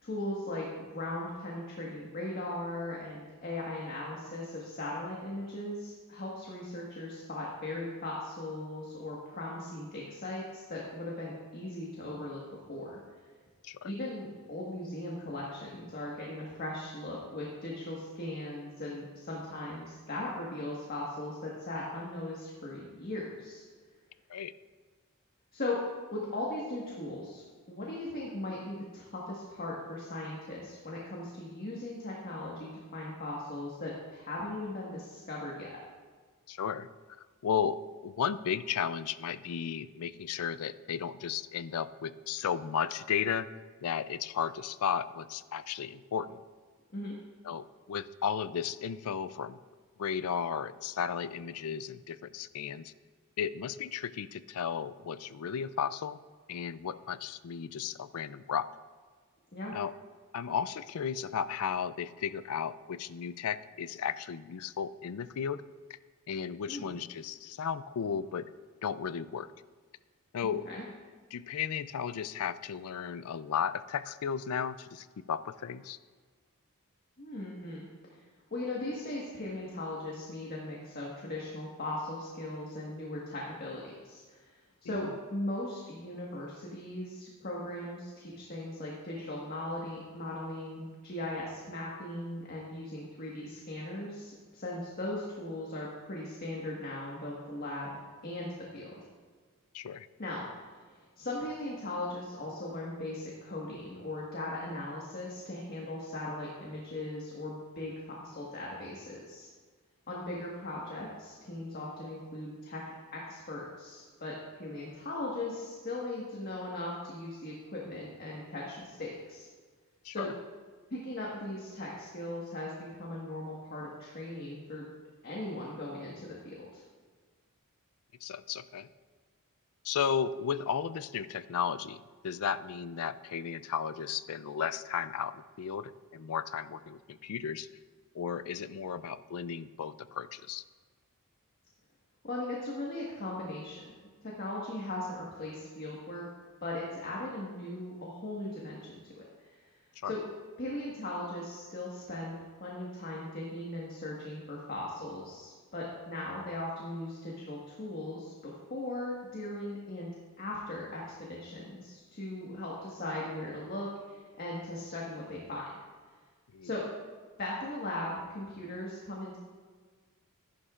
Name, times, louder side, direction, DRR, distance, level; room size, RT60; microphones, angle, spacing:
voice 1, 0.0-12.4 12.7-13.0 13.8-23.6 25.5-25.8 26.1-27.4 27.7-35.8 46.9-47.1 59.5-59.7 66.7-67.0 70.4-70.8 77.2-77.9 78.5-84.5 84.8-97.9 98.2-98.9 100.2-100.4 101.2-109.5 110.1-112.8 113.1-119.5 120.1-120.3 120.9-124.9 125.2-126.8 142.2-146.3 146.6-149.6 150.0-150.2 150.6-152.3 152.6-160.1 160.4-165.6 166.6-166.8 167.4-169.4, left 1 dB, 45° left, -4 dB, 1.5 m, -38 dB
voice 2, 36.5-36.9 37.4-43.5 43.8-46.4 47.4-49.6 50.0-52.9 53.4-56.2 56.5-58.7 59.7-59.9 60.3-65.6 66.3-68.5 68.8-69.5 70.3-70.7 71.3-76.0 84.8-85.1 99.7-100.1 120.0-120.3 128.2-128.9 129.8-137.7 138.1-140.6 150.0-150.1 166.5-166.7, left 7 dB, 70° left, 15 dB, 0.4 m, -34 dB
14.0 x 11.0 x 2.5 m, 1.5 s
head